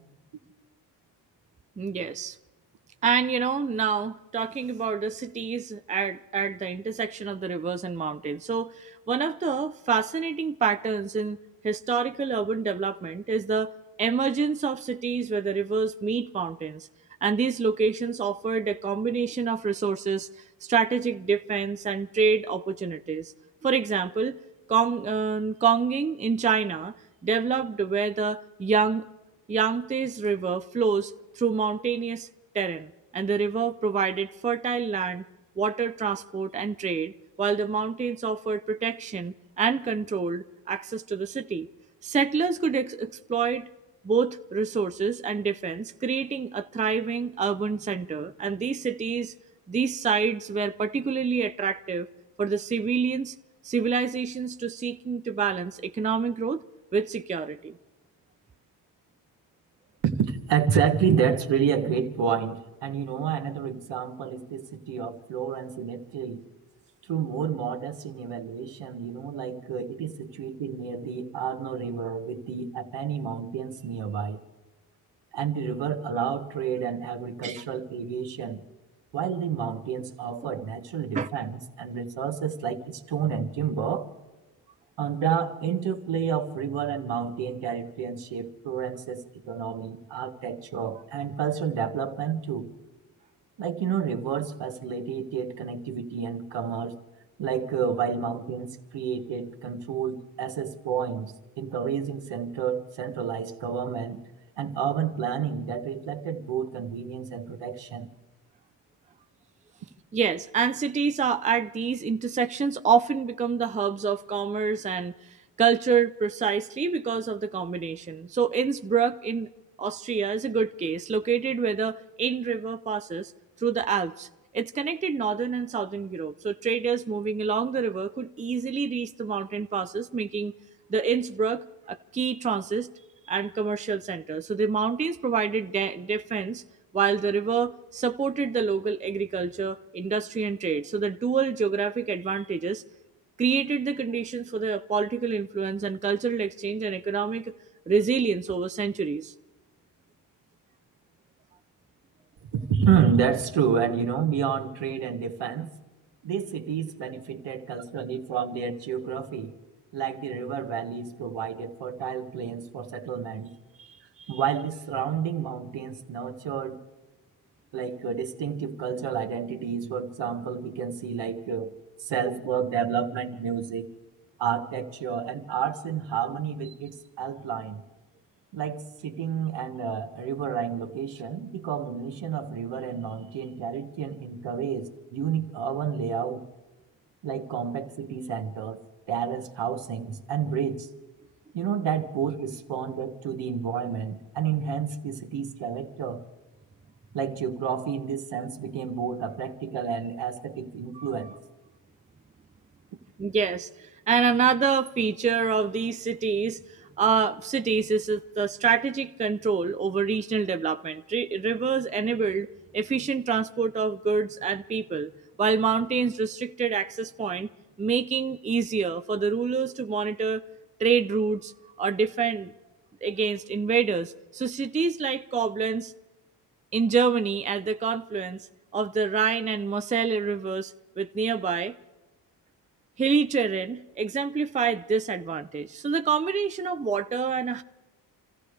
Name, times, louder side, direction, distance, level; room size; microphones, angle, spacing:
voice 1, 1.8-2.4 3.0-11.4 11.6-13.7 14.0-16.9 17.2-20.3 20.6-23.3 23.6-24.4 24.7-26.9 27.2-29.1 29.5-32.3 32.5-35.2 35.6-37.1 37.4-41.7 42.0-43.7 44.0-49.3 49.7-52.1 52.4-53.3 53.6-56.6 56.9-57.8 77.4-77.6 81.1-81.3 110.1-115.1 115.6-119.5 119.8-123.3 123.6-124.3 124.5-130.5 130.9-132.9 133.3-136.6 136.9-142.8 143.4-147.5 147.9-149.3 163.8-164.4 201.0-201.4 203.2-212.5 212.7-215.1 215.4-217.5 217.8-220.4 220.8-221.5 221.8-222.5 223.0-225.9 226.7-228.5 228.7-231.8 233.0-237.6, right 6 dB, 15° right, 0.5 m, -27 dB
voice 2, 60.0-66.4 67.1-74.4 75.3-78.6 79.1-84.1 85.0-92.7 93.6-96.9 97.4-104.2 104.6-108.1 152.5-155.7 156.2-159.5 159.9-163.5 164.3-166.8 167.7-171.7 172.0-173.9 174.4-177.8 178.5-186.4 187.2-188.8 189.1-190.9 191.5-196.2 197.1-201.3, right 7 dB, 75° right, 1.8 m, -29 dB
29.0 x 15.0 x 3.3 m
cardioid pair, 100°, 43 cm